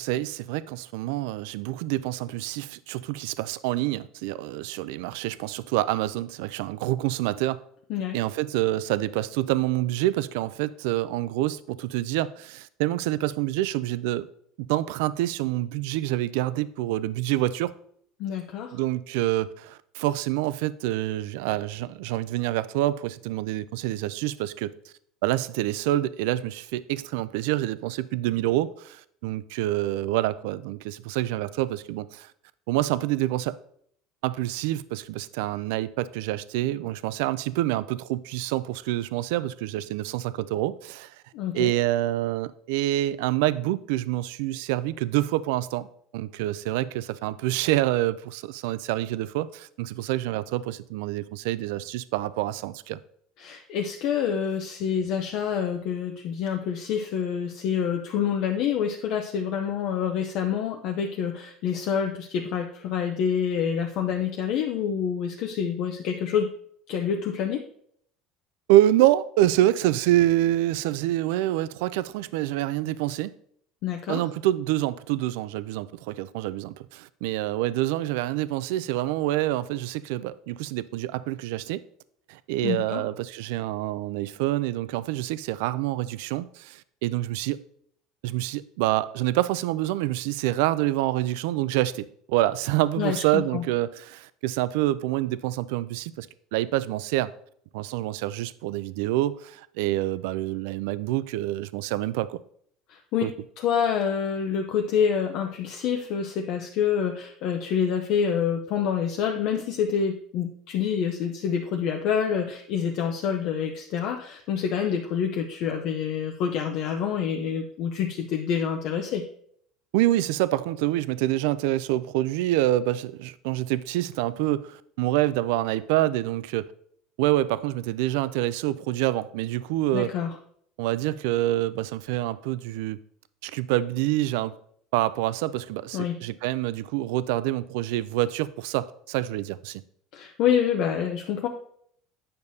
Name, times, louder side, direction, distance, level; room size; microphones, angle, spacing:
voice 1, 0.0-7.6 8.1-14.3 14.7-17.7 18.7-24.7 25.2-32.3 32.7-33.6 34.2-41.1 41.5-45.9 46.1-53.0 68.7-73.3 74.1-81.8 82.3-87.6 88.2-96.3 96.5-97.3 97.7-102.4 103.2-103.3 119.9-126.7 127.2-130.1 130.8-133.0 133.4-134.6 134.9-139.8, right 15 dB, 85° right, 0.3 m, -27 dB
voice 2, 18.2-18.8 41.3-41.7 53.4-66.5 66.9-67.6 73.8-74.2 82.6-83.0 93.0-93.6 102.9-103.2 103.6-119.2 129.9-130.3 135.9-136.1 140.1-141.5, left 7 dB, 55° left, 0.6 m, -27 dB
8.8 x 6.5 x 2.7 m
cardioid pair, 155°, 0 cm